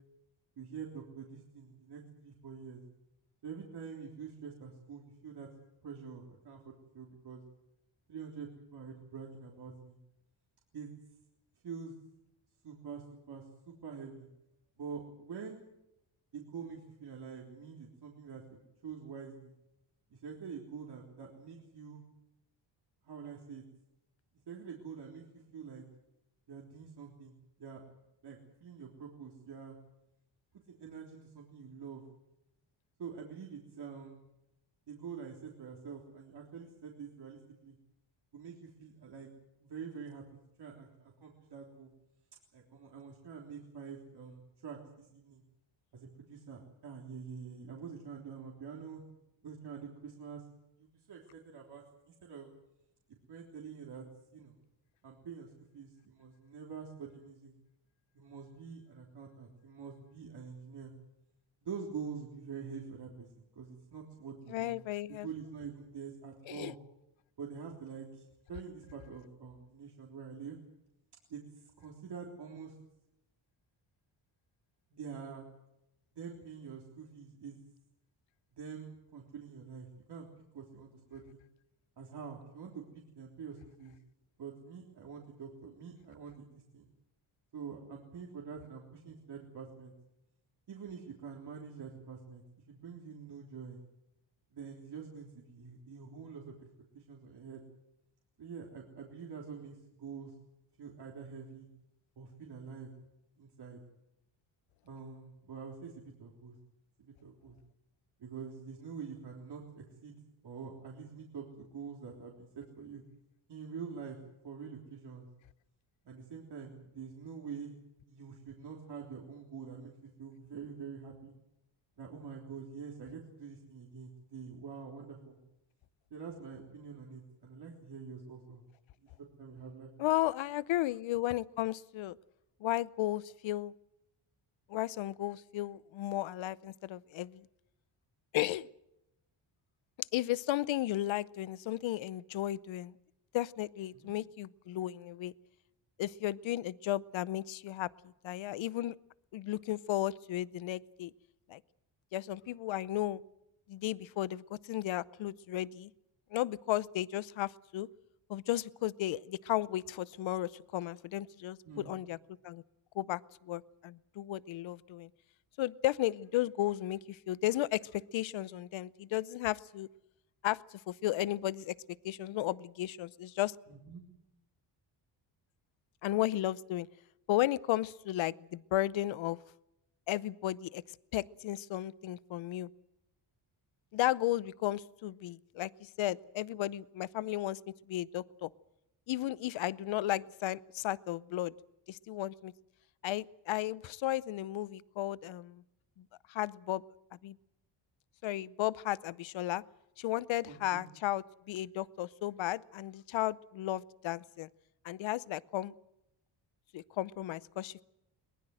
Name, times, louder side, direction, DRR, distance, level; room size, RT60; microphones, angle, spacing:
voice 1, 0.6-2.8 3.4-5.5 5.8-7.4 8.1-10.0 10.7-10.9 11.6-11.9 12.6-14.3 14.8-15.6 16.3-19.5 20.1-22.0 23.0-23.6 24.5-25.8 26.5-27.8 28.2-29.8 30.7-32.0 33.0-34.2 34.9-37.8 38.3-39.3 39.6-40.2 40.6-41.9 42.5-45.4 45.9-49.0 49.4-50.4 50.8-52.5 53.3-54.1 54.3-54.5 55.0-57.5 58.1-60.9 61.6-64.8 65.1-66.8 67.4-70.6 71.3-72.7 74.9-75.5 76.2-77.6 78.6-80.3 80.5-81.4 82.0-82.8 83.2-84.0 84.4-86.9 87.5-89.9 90.7-93.8 94.5-96.7 96.9-97.6 98.4-100.3 100.8-101.7 102.2-102.9 103.4-103.8 104.8-106.6 107.0-107.6 108.2-113.0 113.5-114.2 114.4-115.3 116.1-117.8 118.1-121.3 122.0-125.4 126.1-128.6 129.0-129.1 129.4-129.9 143.9-144.2 161.7-161.9 173.7-174.0 200.4-200.8, right 6 dB, 55° right, -1 dB, 3.6 m, -46 dB
voice 2, 64.5-65.3 66.5-66.7 130.0-132.2 132.6-133.7 134.7-137.4 138.3-138.7 140.1-143.0 143.3-145.3 146.0-149.0 149.3-151.1 151.5-151.6 152.1-153.2 153.7-155.9 156.3-157.9 158.3-162.2 162.4-162.6 162.9-165.1 165.6-169.9 170.4-171.7 172.0-173.6 176.0-176.9 177.3-179.4 180.1-180.8 181.1-182.7 183.9-187.6 187.9-188.5 189.1-191.5 191.9-192.5 193.0-195.6 196.0-196.8 197.2-197.4 198.2-199.6 200.0-204.5 204.8-205.7 206.7-207.8, left 14 dB, 75° left, 21 dB, 0.7 m, -34 dB
22.0 x 20.0 x 7.8 m, 0.85 s
cardioid pair, 120°, 46 cm